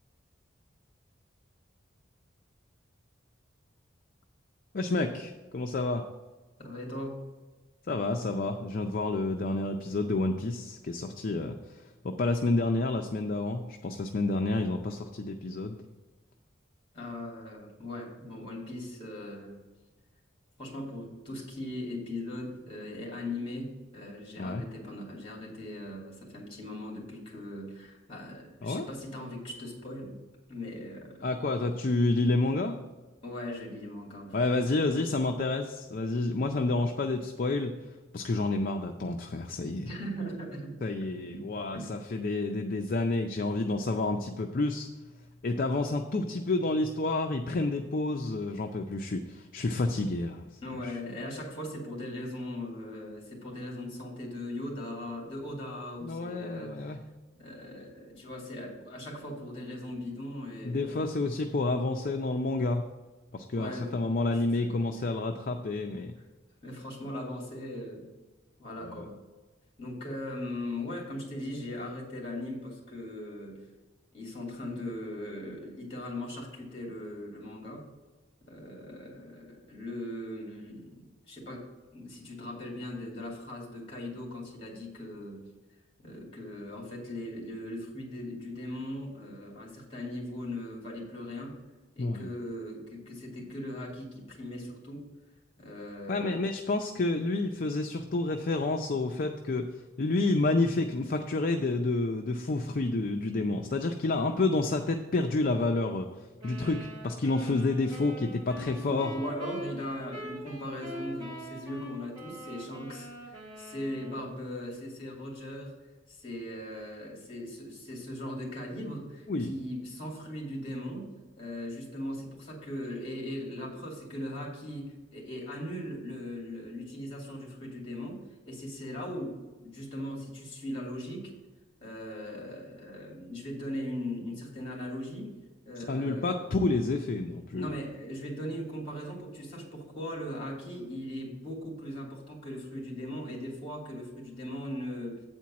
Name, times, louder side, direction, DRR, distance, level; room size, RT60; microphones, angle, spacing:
voice 1, 4.7-6.0 7.9-15.8 24.4-24.7 28.6-28.9 31.2-32.8 34.3-37.7 38.1-39.9 40.8-44.9 45.4-50.4 50.8-50.9 56.0-57.0 60.6-62.9 63.3-66.1 68.8-69.0 92.0-92.3 96.1-106.1 106.4-109.1 119.3-119.5 135.9-137.8, left 2 dB, 45° left, 4 dB, 0.5 m, -29 dB
voice 2, 6.6-7.2 16.9-19.6 20.6-30.2 30.5-31.2 33.2-34.4 39.8-40.7 41.3-41.4 41.7-41.9 50.6-57.0 57.4-61.1 63.5-64.4 66.6-68.1 68.6-69.2 69.8-73.6 74.1-77.8 78.5-85.4 86.0-91.6 91.9-95.0 95.6-96.4 107.5-107.6 108.9-115.7 116.1-121.1 121.3-131.3 131.8-135.3 135.6-136.4 137.5-145.2, left 1 dB, 30° left, -1 dB, 2.5 m, -39 dB
sound 1, 106.4-114.4, equal, 25° right, 2.2 m, -43 dB
8.4 x 4.4 x 7.2 m, 1.2 s
head